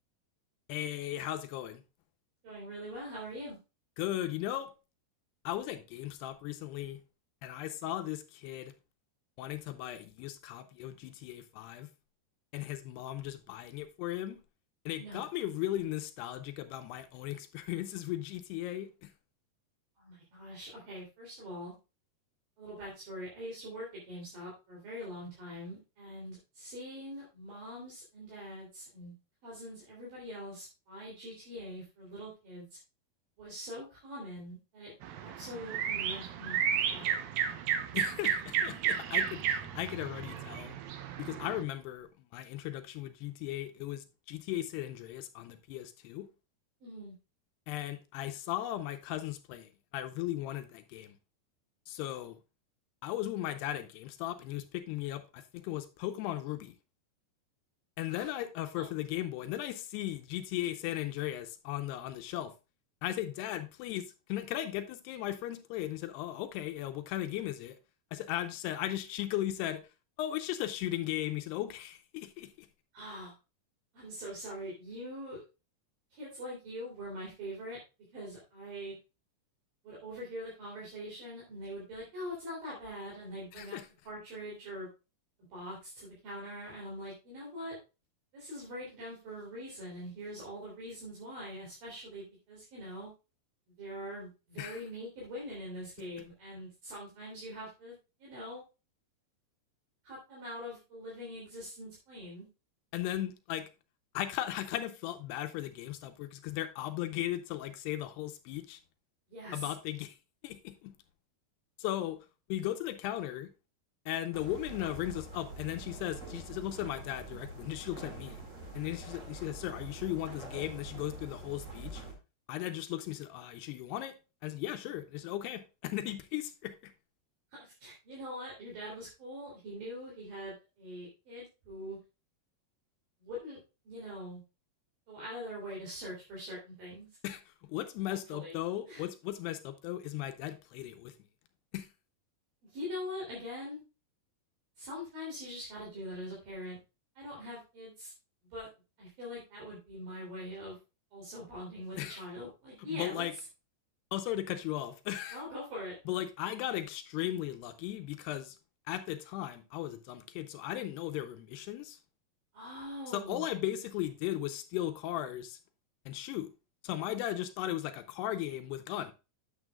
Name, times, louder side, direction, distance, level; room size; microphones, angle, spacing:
voice 1, 0.7-1.8 4.0-4.7 5.4-7.0 7.4-8.7 9.4-11.9 12.5-14.4 14.9-19.1 37.9-40.8 41.2-46.3 47.7-51.2 51.9-52.4 53.0-56.7 58.0-62.5 63.0-67.8 68.1-69.8 70.2-72.7 83.5-83.9 94.6-94.8 102.9-103.7 104.1-108.8 109.5-110.2 110.4-110.9 111.8-112.2 112.5-113.5 114.1-118.4 118.7-122.1 122.5-124.1 124.4-126.9 137.2-141.1 141.7-141.9 152.0-152.2 152.8-153.3 154.1-155.4 156.1-158.6 158.9-162.0 163.1-165.6 166.1-166.5 166.8-169.1, left 13 dB, 80° left, 2.7 m, -37 dB
voice 2, 2.4-3.6 15.0-15.2 20.0-21.7 22.6-29.1 29.4-32.8 33.4-34.9 35.2-36.6 36.9-37.1 46.8-47.1 58.1-58.3 58.8-58.9 72.9-73.3 73.9-75.4 76.1-77.8 78.1-78.9 79.8-83.8 84.0-84.9 85.5-87.7 88.3-93.1 93.8-97.9 98.2-98.6 100.0-102.5 109.3-109.7 127.5-132.0 133.2-133.6 133.8-134.4 135.1-137.1 138.3-138.6 138.9-139.0 142.7-143.8 144.8-146.8 147.2-148.1 148.5-148.7 149.0-150.8 151.1-153.3 155.3-156.0 162.5-163.4, equal, 60° right, 4.8 m, -43 dB
sound 1, 35.0-41.6, right 9 dB, 75° right, 2.3 m, -33 dB
sound 2, 114.3-122.1, right 2 dB, 25° right, 1.6 m, -45 dB
9.8 x 8.1 x 2.3 m
omnidirectional pair, 4.8 m